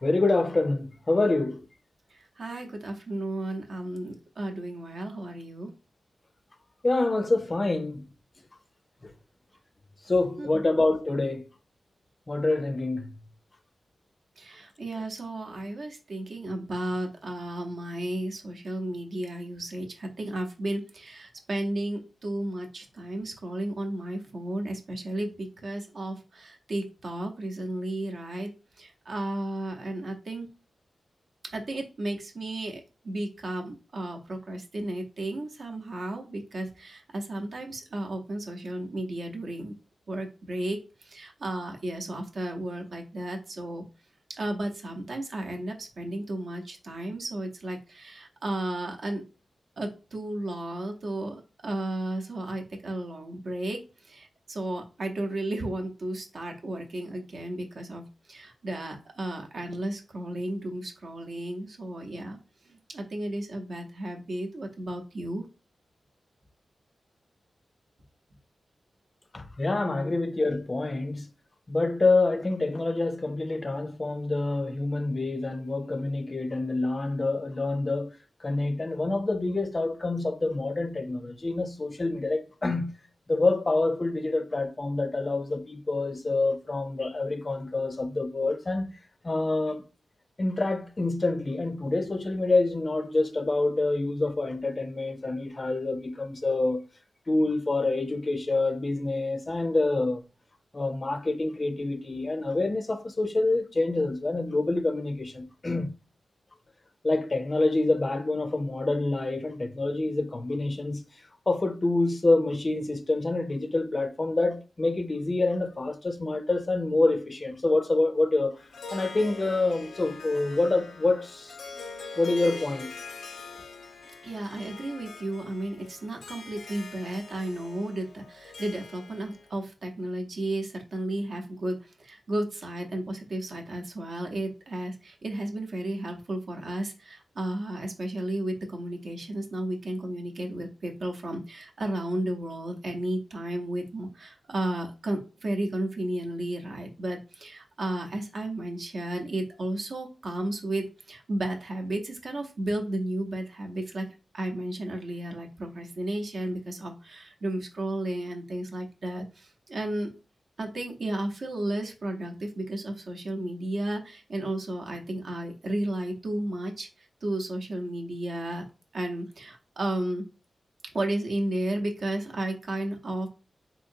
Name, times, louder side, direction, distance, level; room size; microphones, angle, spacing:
voice 1, 0.0-1.7 6.8-8.0 9.0-9.1 10.1-11.5 12.3-13.1 69.3-71.3 71.7-78.1 78.4-82.9 83.3-88.9 89.2-89.8 90.4-96.8 97.3-100.2 100.7-105.9 107.0-111.0 111.5-118.6 118.9-121.6 122.2-122.9, left 2 dB, 30° left, 0.4 m, -27 dB
voice 2, 2.1-5.7 10.4-10.5 14.4-28.5 28.8-30.5 31.4-39.8 40.1-43.8 44.4-49.2 49.8-62.4 62.6-65.4 70.0-70.1 124.2-154.1 154.3-160.1 160.6-166.9 167.2-168.6 168.9-170.2 170.9-173.3, right 1 dB, 65° right, 0.8 m, -33 dB
Harp, 118.6-129.5, left 4 dB, 85° left, 0.6 m, -43 dB
3.7 x 2.8 x 2.6 m
wide cardioid pair, 110°, 0 cm